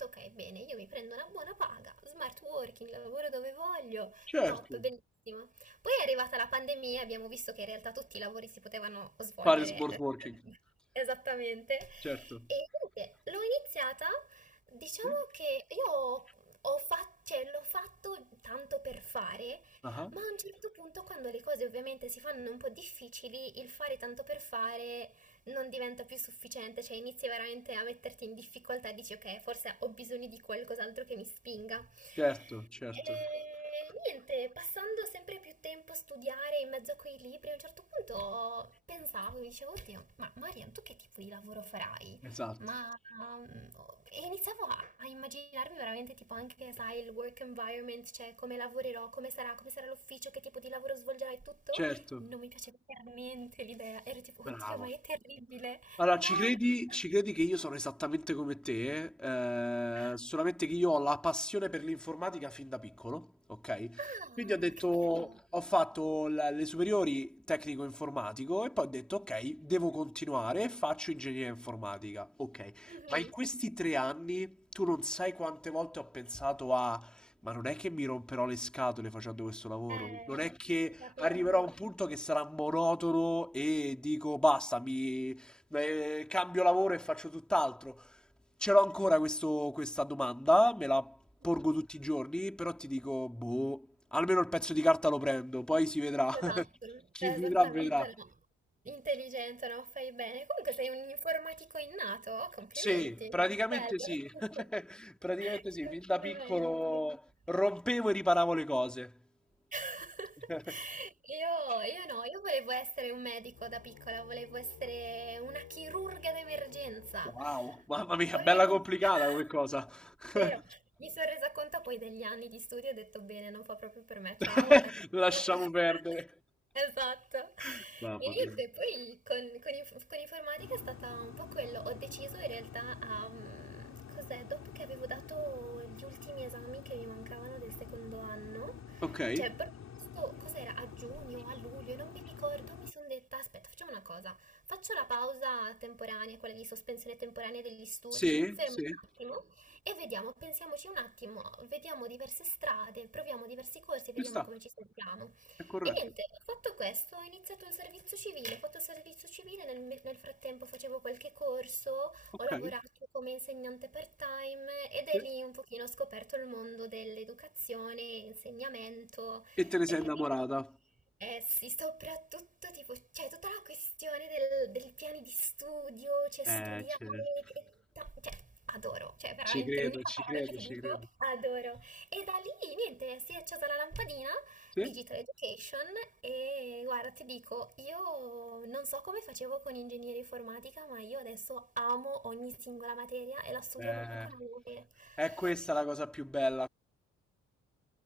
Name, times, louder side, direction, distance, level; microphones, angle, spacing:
voice 1, 0.0-10.6 10.9-32.3 32.9-56.6 56.9-57.0 59.9-60.1 64.0-65.4 72.9-73.3 79.9-80.5 80.9-81.7 96.3-98.3 98.8-104.7 105.4-107.0 109.7-117.8 118.3-118.6 119.0-119.4 120.2-124.8 125.3-126.0 126.7-139.7 140.1-162.9 163.1-170.3 171.2-195.7, right 3 dB, 25° right, 6.1 m, -40 dB
voice 2, 9.4-10.3 12.0-12.4 19.8-20.1 32.2-33.0 42.3-42.6 51.7-52.2 54.5-54.9 56.0-64.0 64.4-77.1 77.4-88.0 88.6-91.2 91.4-93.9 94.1-96.6 97.1-98.1 102.7-103.8 104.1-107.2 107.5-109.1 110.5-110.8 117.4-120.5 124.4-126.3 127.6-128.2 139.0-139.4 148.1-148.9 154.3-154.4 155.6-155.9 162.5-162.7 169.6-170.7 176.5-177.2 179.5-181.0 184.8-184.9 193.8-194.3 195.2-196.7, equal, 5° left, 2.8 m, -32 dB
sound 1, 113.4-118.1, left 11 dB, 70° left, 5.8 m, -54 dB
sound 2, 130.6-142.9, left 8 dB, 55° left, 3.7 m, -48 dB
supercardioid pair, 65°, 32 cm